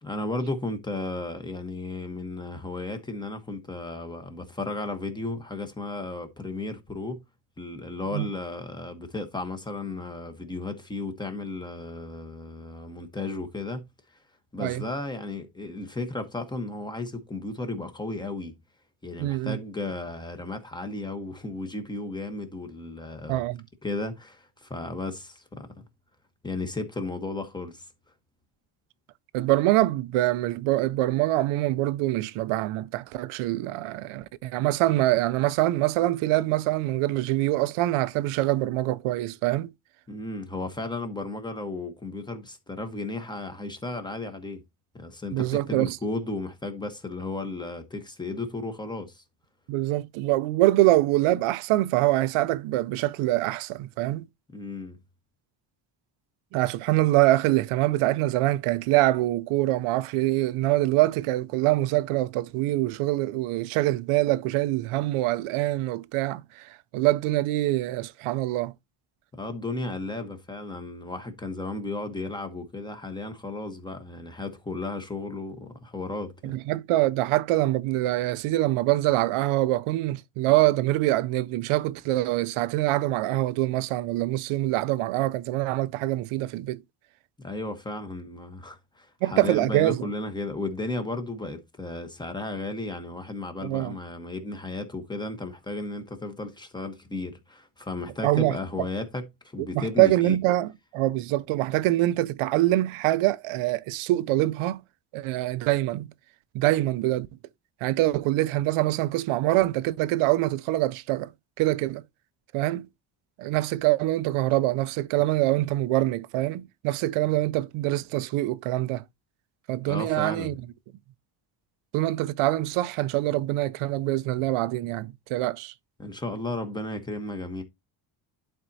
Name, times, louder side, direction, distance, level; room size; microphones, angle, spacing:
voice 1, 0.0-7.2 7.6-13.9 14.5-18.5 19.0-23.4 23.8-25.8 26.4-27.9 40.1-44.6 44.9-49.2 54.5-55.0 69.3-76.5 87.4-100.4 119.8-120.6 126.0-127.6, left 2 dB, 10° left, 1.0 m, -34 dB
voice 2, 19.2-19.6 23.3-23.6 29.3-39.7 45.3-46.0 49.7-54.3 56.5-68.7 76.4-86.8 89.2-90.1 93.6-93.9 98.2-98.6 99.6-104.8 105.1-106.1 106.5-107.3 107.8-111.3 111.6-112.0 112.5-112.9 113.4-119.0 119.7-120.5 121.9-125.7, right 16 dB, 85° right, 0.6 m, -24 dB
11.0 x 4.3 x 2.7 m
cardioid pair, 155°, 48 cm